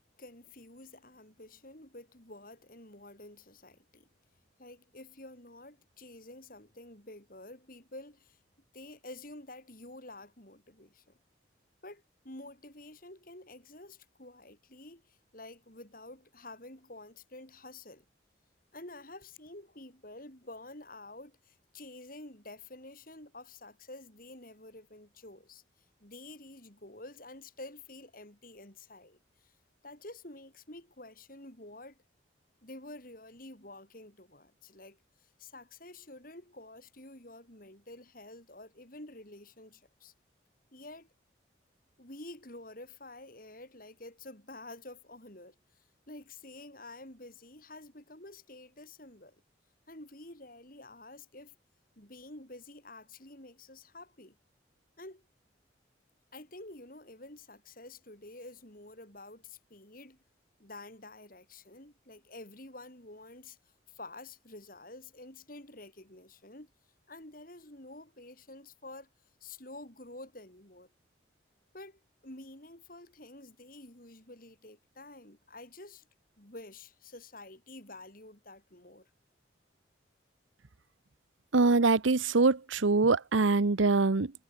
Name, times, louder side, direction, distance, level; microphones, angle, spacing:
voice 1, 0.2-4.1 4.6-8.4 8.7-11.2 11.8-18.1 18.7-25.6 26.0-29.5 29.8-32.0 32.6-40.1 40.7-41.1 42.0-49.4 49.9-51.5 52.0-54.4 55.0-55.2 56.3-60.2 60.6-63.6 63.9-66.7 67.1-69.1 69.4-70.9 71.7-76.1 76.4-79.1, left 2 dB, 45° left, 4.5 m, -49 dB
voice 2, 81.5-84.3, right 3 dB, 90° right, 0.9 m, -24 dB
head